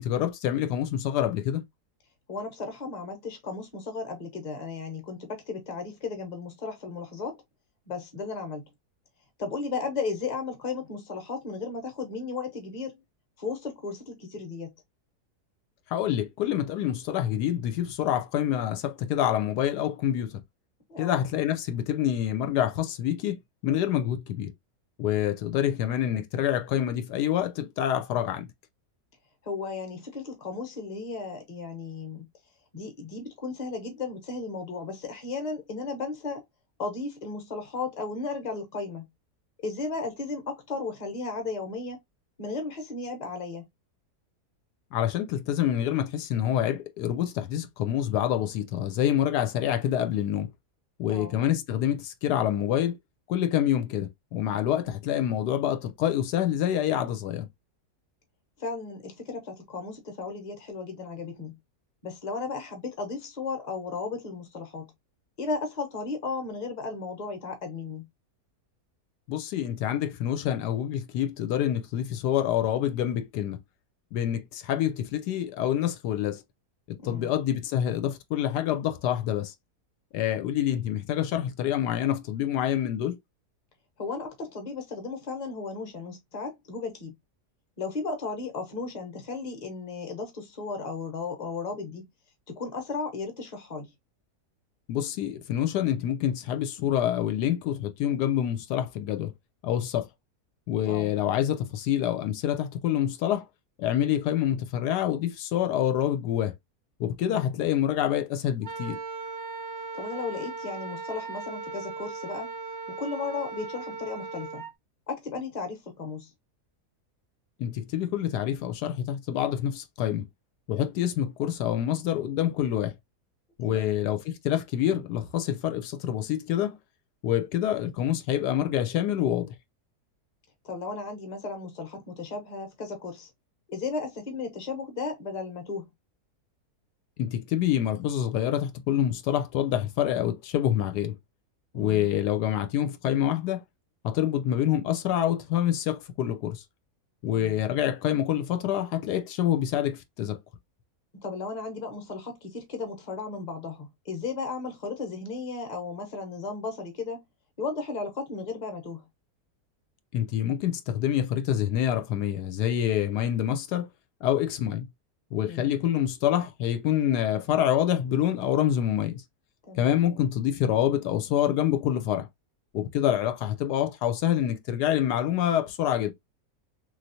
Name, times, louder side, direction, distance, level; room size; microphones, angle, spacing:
voice 1, 0.0-1.6 15.9-20.4 21.0-24.5 25.0-28.5 44.9-50.5 51.0-53.0 53.3-57.5 69.3-73.6 74.1-76.4 76.9-79.5 80.1-83.2 94.9-99.3 99.6-100.1 100.7-103.5 103.8-106.5 107.0-109.0 117.6-120.3 120.7-122.9 123.6-126.8 127.2-129.5 137.2-141.1 141.7-143.6 144.0-146.6 147.2-150.4 160.1-163.9 164.2-164.9 165.3-169.2 169.7-172.3 172.7-176.1, left 11 dB, 85° left, 1.2 m, -27 dB
voice 2, 2.3-7.4 7.9-8.7 9.4-12.9 13.4-14.7 20.9-21.3 29.4-32.2 32.7-36.4 36.8-39.0 39.6-42.0 42.4-43.6 51.1-51.4 58.6-61.6 62.0-64.9 65.4-68.1 77.0-77.3 84.0-87.1 87.8-92.0 92.5-93.9 100.8-101.1 107.3-107.5 109.9-112.5 112.9-114.6 115.1-116.3 123.6-123.9 130.6-133.3 133.7-135.9 141.7-142.1 147.3-147.6 151.1-157.2 157.6-159.0 165.4-165.7 169.7-169.9, left 4 dB, 30° left, 0.9 m, -35 dB
Wind instrument woodwind instrument, 108.6-114.7, right 4 dB, 65° right, 0.6 m, -38 dB
3.1 x 2.7 x 2.7 m
omnidirectional pair, 1.7 m